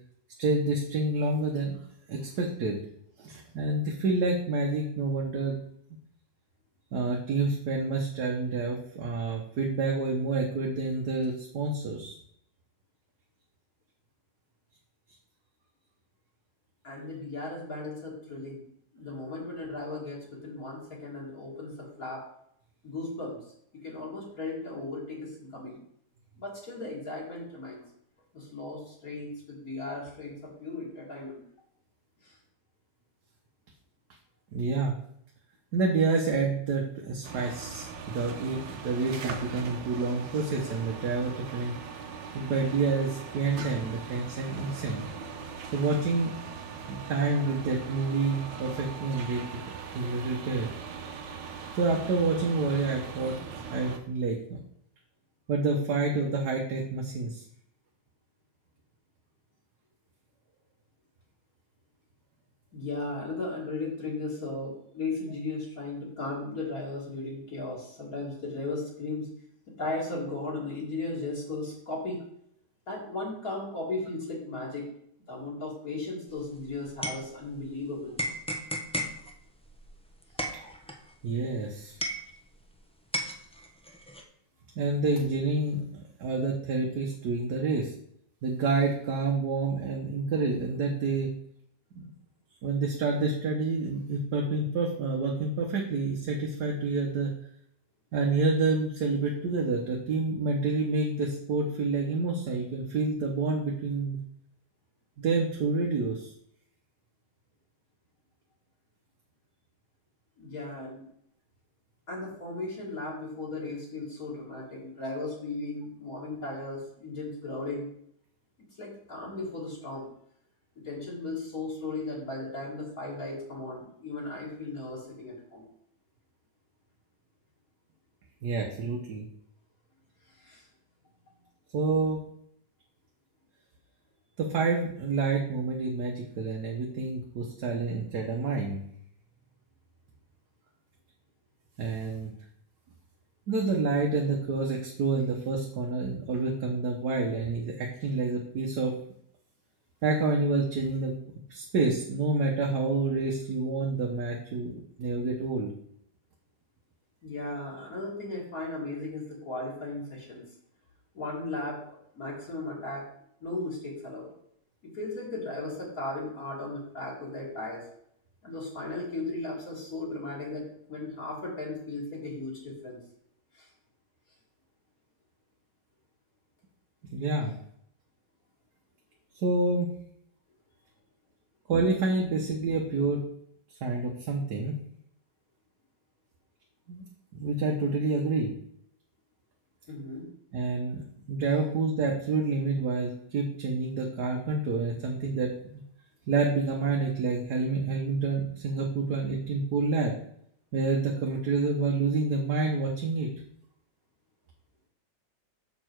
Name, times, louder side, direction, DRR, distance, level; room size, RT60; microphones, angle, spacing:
voice 1, 0.4-1.8 2.1-2.8 3.2-5.6 6.9-12.2 34.5-34.9 35.7-41.7 42.3-45.0 45.7-46.3 46.8-49.4 49.9-50.7 51.7-53.4 53.7-54.6 55.5-57.4 81.2-82.0 84.8-87.9 88.4-91.3 91.9-92.1 92.6-97.3 98.1-104.2 105.2-106.3 128.4-129.3 131.7-132.3 134.4-138.8 141.8-142.3 143.5-149.0 150.0-151.1 151.5-155.7 177.1-177.5 179.3-179.9 181.7-183.2 183.8-184.8 186.9-187.1 187.3-188.5 190.5-195.8 196.3-200.1 200.7-203.3, right 3 dB, 65° right, 0 dB, 1.5 m, -28 dB
voice 2, 16.8-18.6 18.9-21.7 22.0-22.2 22.8-23.4 23.8-25.8 26.4-27.8 28.3-31.4 62.7-69.3 69.8-72.2 72.9-74.8 75.3-78.2 110.4-111.0 112.1-117.9 118.8-120.1 120.8-125.6 130.4-130.6 157.2-160.4 161.1-163.0 163.4-164.3 164.9-167.8 168.4-170.6 170.9-173.0 189.9-190.3, left 2 dB, 50° left, -4 dB, 2.6 m, -36 dB
sound 1, 37.2-54.0, right 6 dB, 85° right, 1.5 m, -40 dB
sound 2, 76.3-77.8 78.2-82.8 83.1-84.2, equal, 10° left, 0.3 m, -35 dB
6.7 x 6.6 x 4.5 m, 0.70 s
omnidirectional pair, 1.9 m